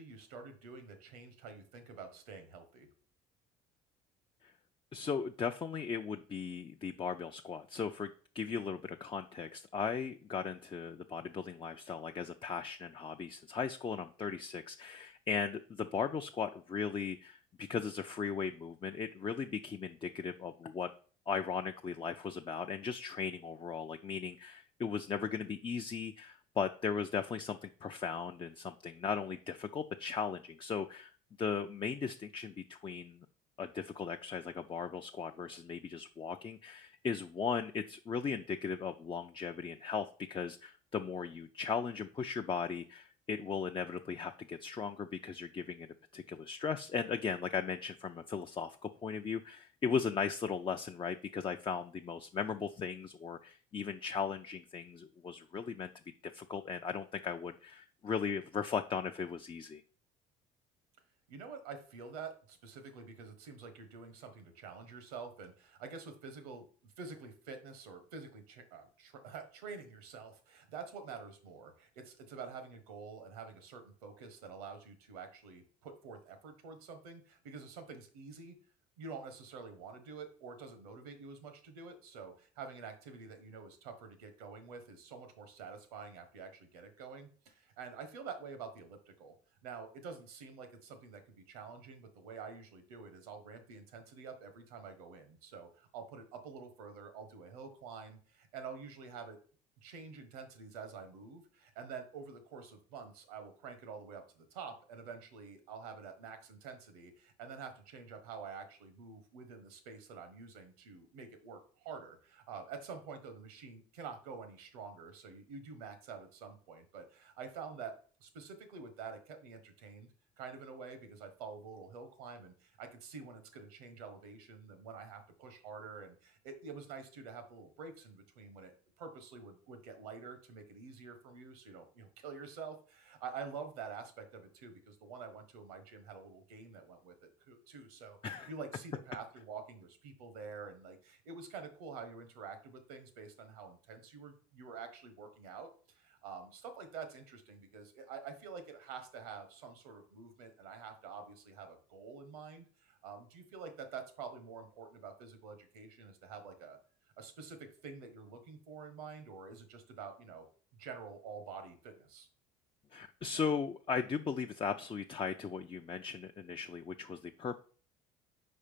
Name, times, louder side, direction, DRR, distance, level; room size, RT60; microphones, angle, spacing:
voice 1, 0.0-2.9 61.3-78.5 79.0-89.3 89.6-99.4 99.8-117.9 118.2-156.8 157.2-160.5 160.8-162.3, right 5 dB, 85° right, 8 dB, 1.2 m, -48 dB
voice 2, 4.9-20.9 21.3-31.1 31.4-33.3 33.6-45.9 46.1-55.9 56.2-59.8 138.2-138.5 162.9-167.6, left 6 dB, 30° left, 6 dB, 0.5 m, -37 dB
4.9 x 4.3 x 5.1 m, 0.42 s
hypercardioid pair, 70°, 19 cm